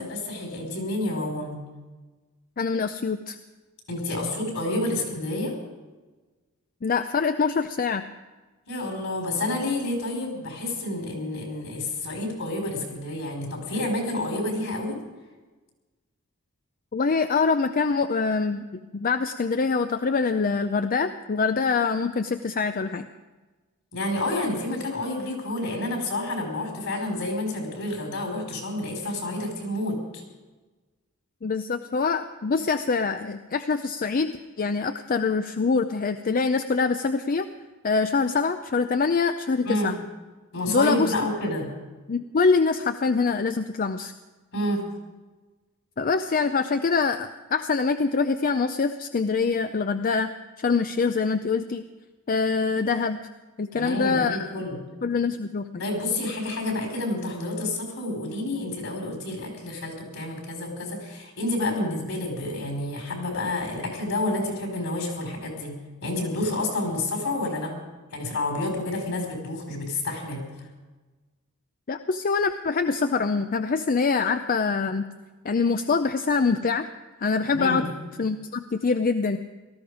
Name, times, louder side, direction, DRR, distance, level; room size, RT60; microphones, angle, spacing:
voice 1, 0.0-1.6 3.9-5.5 8.7-15.0 23.9-30.0 39.6-40.0 40.5-41.7 44.5-44.8 53.7-54.8 55.8-65.8 66.0-67.7 68.1-70.5 77.5-77.9, left 1 dB, 65° left, 2 dB, 5.0 m, -29 dB
voice 2, 2.6-3.4 6.8-8.0 16.9-23.1 31.4-37.5 37.8-39.9 40.7-41.1 42.1-44.1 46.0-50.3 50.6-51.8 52.3-53.2 53.6-54.5 55.0-55.9 71.9-75.1 75.4-76.9 77.2-77.9 78.2-79.4, left 4 dB, 40° left, 9 dB, 0.5 m, -24 dB
18.5 x 14.0 x 5.0 m, 1.3 s
head